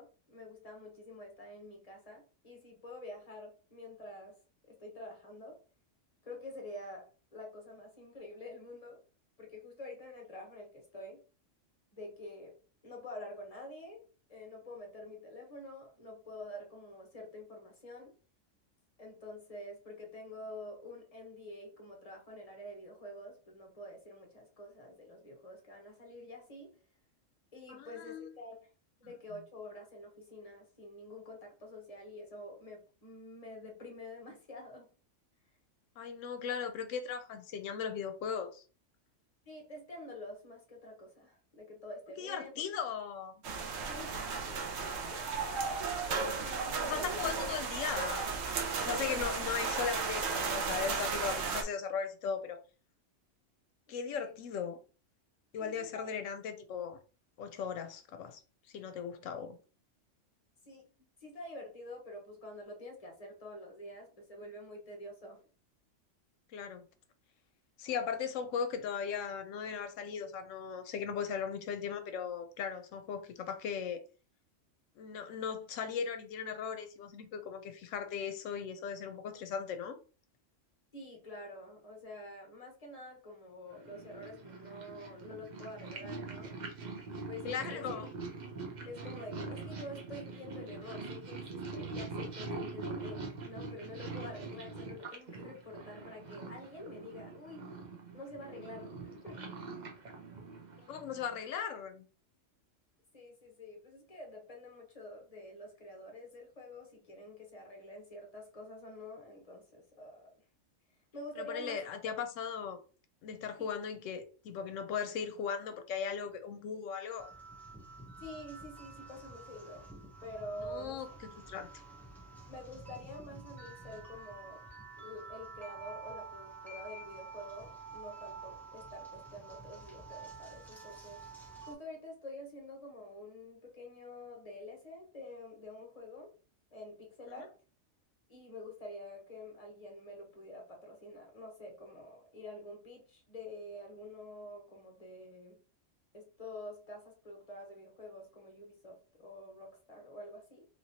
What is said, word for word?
Me gusta muchísimo estar en mi casa y si puedo viajar mientras estoy trabajando, creo que sería la cosa más increíble del mundo, porque justo ahorita en el trabajo en el que estoy, de que no puedo hablar con nadie, eh, no puedo meter mi teléfono, no puedo dar como cierta información, entonces porque tengo un N D A como trabajo en el área de videojuegos, pues no puedo decir muchas cosas de los videojuegos que van a salir y así, y pues ah. es estar de que ocho horas en la oficina sin ningún contacto social y eso me, me deprime demasiado. Ay, no, claro, pero ¿qué trabajas diseñando los videojuegos? Sí, testeándolos más que otra cosa, de que todo esté ¡Qué bien. divertido! ¿Estás jugando todo el día? No sé que no, no hay solamente eso, no sé los errores y todo, pero qué divertido. Igual debe ser drenante, tipo ocho horas, capaz, si no te gusta o... Sí, sí está divertido, pero pues cuando lo tienes que hacer todos los días, pues se vuelve muy tedioso. Claro. Sí, aparte son juegos que todavía no deben haber salido, o sea, no sé que no puedes hablar mucho del tema, pero claro, son juegos que capaz que no, no salieron y tienen errores y vos tenés que como que fijarte eso y eso debe ser un poco estresante, ¿no? Sí, claro, o sea, más que nada como los errores que no, no los puedo arreglar, ¿no? Pues claro. Es, es como de que es que yo estoy viendo el error, sí que existe, ya sé que existe, no, pero no lo puedo arreglar, solo lo tengo que reportar para que alguien me diga, uy, no se va a arreglar. ¿Cómo no se va a arreglar? Sí, sí, sí, pues es que depende mucho de los creadores del juego, si quieren que se arreglen ciertas cosas o no, entonces... Uh, Pero ponele, ¿te ha pasado de estar jugando y que tipo que no poder seguir jugando porque hay algo, que, un bug o algo? Sí, sí, sí, sí pasa muy seguido, pero... No, qué frustrante. Me gustaría más a mí ser como el creador o la productora del videojuego, no tanto estar testeando otros videojuegos, ¿sabes? Entonces, justo ahorita estoy haciendo como un pequeño D L C de, de un juego en pixel art. Y me gustaría que alguien me lo pudiera patrocinar, no sé, como ir a algún pitch de alguno como de estos casas productoras de videojuegos como Ubisoft o Rockstar o algo así.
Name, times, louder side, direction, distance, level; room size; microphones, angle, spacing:
voice 1, 0.0-4.4 4.7-5.6 6.2-9.0 9.4-11.2 11.9-12.6 12.8-14.0 14.3-18.1 19.0-26.7 27.5-28.7 29.0-34.9 39.5-42.5 43.9-44.7 45.1-45.4 46.4-47.2 48.8-49.2 54.0-54.3 55.6-56.0 60.6-60.9 61.2-65.4 80.9-86.5 87.3-87.8 88.8-97.7 98.1-99.4 100.4-100.5 103.1-110.4 111.1-111.8 113.6-113.7 118.2-119.9 120.2-121.0 122.5-124.6 125.0-131.2 131.7-136.3 136.7-137.6 138.3-145.6 146.1-150.7, left 1 dB, 35° left, 0.9 m, -48 dB
voice 2, 27.7-28.3 36.0-38.6 42.2-43.4 46.8-48.3 48.8-52.6 53.9-54.8 55.5-57.0 57.4-58.4 58.7-59.6 66.5-66.8 67.8-74.0 75.0-80.0 87.4-88.1 100.9-102.1 111.4-112.8 113.2-117.3 120.6-121.1 121.5-121.8, left 7 dB, 80° left, 0.9 m, -38 dB
sound 1, 43.4-51.6, right 5 dB, 65° right, 0.9 m, -35 dB
Purr, 83.7-101.4, right 3 dB, 45° right, 0.7 m, -43 dB
sound 2, 117.2-131.7, right 4 dB, 5° left, 0.3 m, -49 dB
3.0 x 2.9 x 2.7 m
omnidirectional pair, 1.3 m